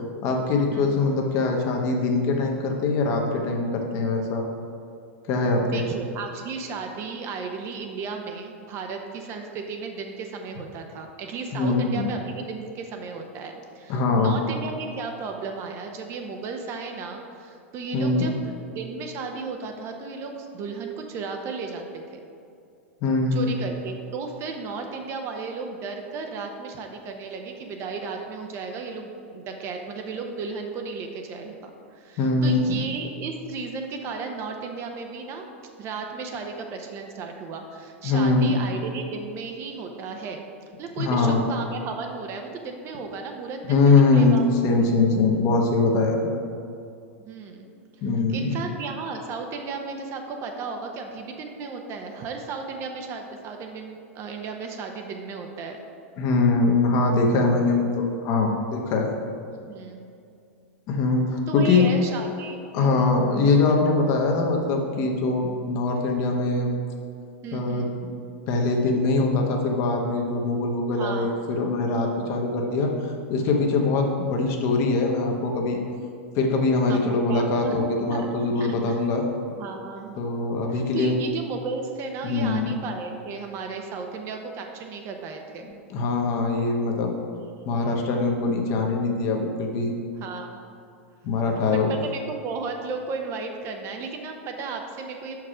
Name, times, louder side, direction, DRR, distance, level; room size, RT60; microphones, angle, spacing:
voice 1, 0.2-4.4 5.3-5.8 11.5-12.1 13.9-14.3 17.9-18.3 23.0-23.5 32.2-32.8 38.0-38.6 41.0-41.4 43.7-46.4 48.0-48.6 56.2-59.1 60.9-61.9 62.7-66.7 67.5-68.1 68.5-75.8 76.4-79.3 80.2-81.2 82.2-82.7 85.9-87.1 87.6-89.9 91.2-91.9, left 3 dB, 45° left, 1 dB, 1.0 m, -22 dB
voice 2, 5.4-18.3 18.7-22.2 23.3-35.5 35.8-40.4 40.8-44.5 47.2-47.7 48.3-55.8 59.5-60.1 61.5-63.2 67.4-67.9 70.9-71.3 73.8-73.9 76.9-77.0 77.3-78.3 78.5-79.0 79.5-80.1 80.7-85.7 87.4-87.6 90.2-90.6 91.7-95.4, right 4 dB, 40° right, 4 dB, 0.8 m, -34 dB
6.0 x 4.7 x 4.9 m, 2.4 s
hypercardioid pair, 95°, 7 cm